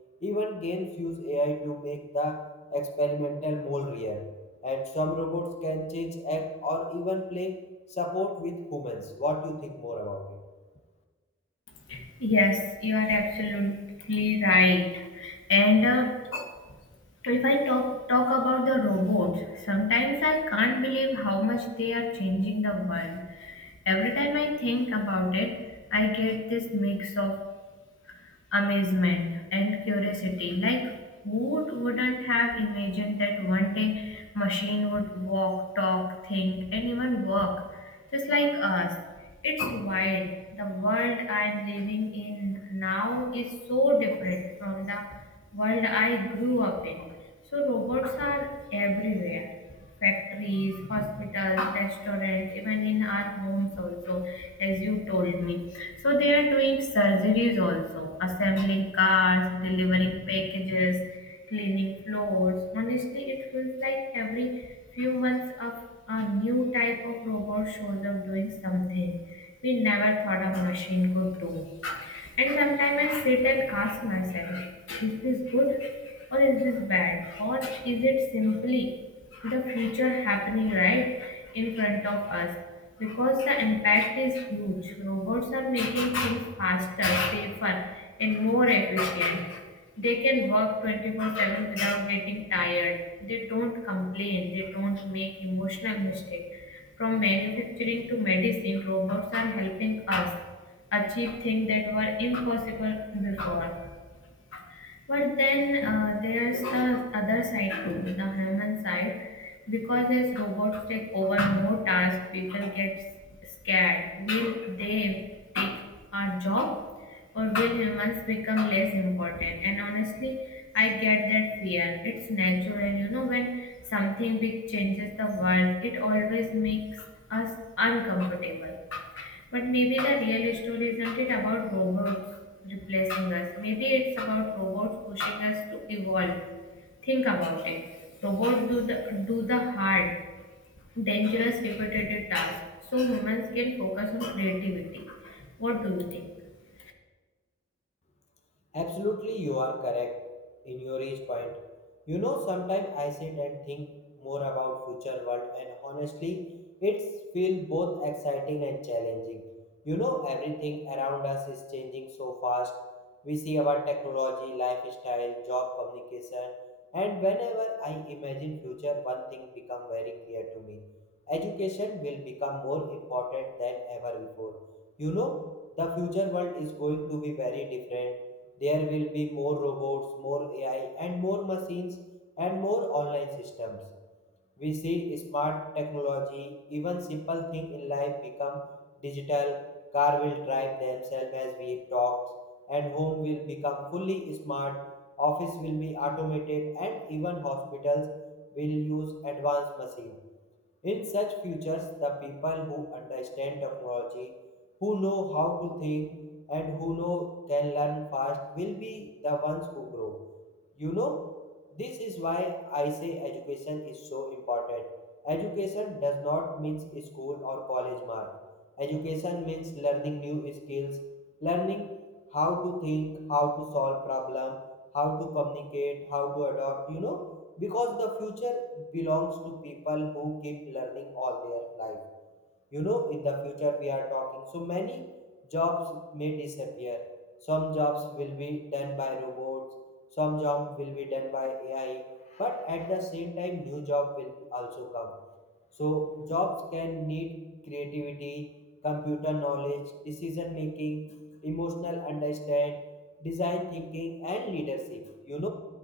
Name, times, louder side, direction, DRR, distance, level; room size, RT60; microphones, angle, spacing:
voice 1, 0.2-4.2 4.6-7.6 7.9-10.4 148.7-150.2 150.6-151.5 152.1-153.9 154.2-156.5 156.8-159.4 159.8-162.8 163.2-166.5 166.9-170.8 171.3-174.5 175.0-175.4 175.8-178.2 178.6-182.0 182.4-183.8 184.6-188.6 189.0-189.6 189.9-192.3 192.7-194.8 195.2-198.1 198.5-200.2 200.8-204.3 204.8-206.2 206.5-210.2 210.8-211.2 211.8-214.9 215.2-218.3 218.8-221.0 221.4-221.9 222.3-224.6 224.9-227.2 227.6-232.0 232.7-235.0 235.5-237.0 237.5-239.7 240.2-242.0 242.3-245.1 245.8-247.3 247.7-248.5 248.8-251.1 251.4-252.8 253.2-255.5, left 1 dB, 35° left, 5 dB, 0.7 m, -31 dB
voice 2, 11.9-16.5 17.2-27.3 28.5-30.9 31.2-39.0 39.4-45.2 45.5-47.1 47.5-49.5 50.0-65.8 66.1-78.9 79.3-82.5 83.0-89.6 90.0-100.3 100.9-103.9 104.5-112.9 113.6-115.2 115.5-115.8 116.1-116.7 117.1-127.5 127.8-132.2 132.6-136.4 137.0-137.8 138.2-140.1 141.0-142.6 142.9-146.3 146.8-146.9, left 2 dB, 75° left, 3 dB, 1.3 m, -27 dB
13.0 x 8.2 x 2.7 m, 1.3 s
head